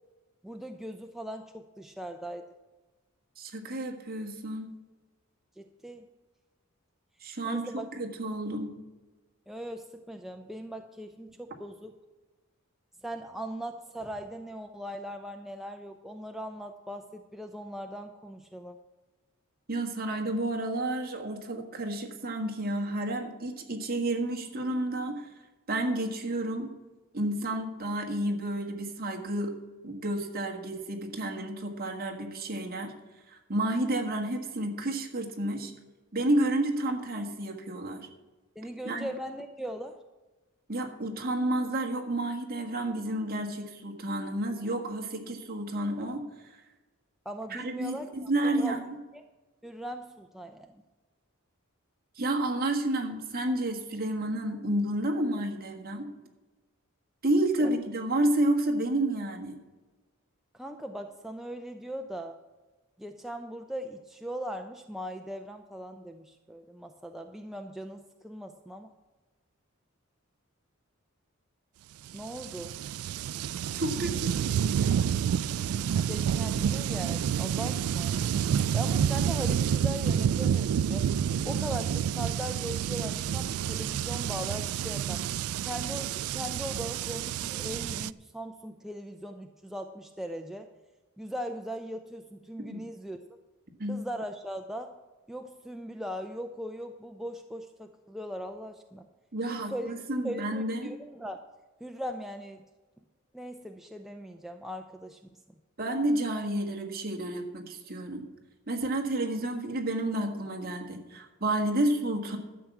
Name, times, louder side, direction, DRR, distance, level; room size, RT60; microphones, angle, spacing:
voice 1, 0.4-2.5 5.6-6.1 7.5-7.9 9.5-11.9 13.0-18.8 38.6-40.0 47.3-48.7 49.1-49.2 49.6-50.8 57.6-57.7 60.5-62.4 63.0-68.9 72.1-72.8 76.1-78.1 78.7-81.1 81.4-85.2 85.6-90.7 91.2-93.2 93.9-94.9 95.3-99.1 99.5-99.9 100.2-101.4 101.8-102.6 103.3-105.6, equal, ahead, 4 dB, 0.5 m, -39 dB
voice 2, 3.4-4.7 7.2-8.8 19.7-25.3 25.7-26.7 27.1-29.5 29.8-32.9 33.3-35.7 36.1-38.1 38.8-39.1 40.7-46.3 46.5-46.6 47.5-49.0 52.2-56.1 57.2-59.6 73.7-74.4 92.6-92.8 93.8-94.0 99.3-100.9 105.8-108.2 108.7-112.4, right 1 dB, 45° right, 3 dB, 1.5 m, -30 dB
sound 1, 72.1-88.1, right 8 dB, 85° right, 0.3 m, -29 dB
12.0 x 5.9 x 8.3 m, 1.2 s
head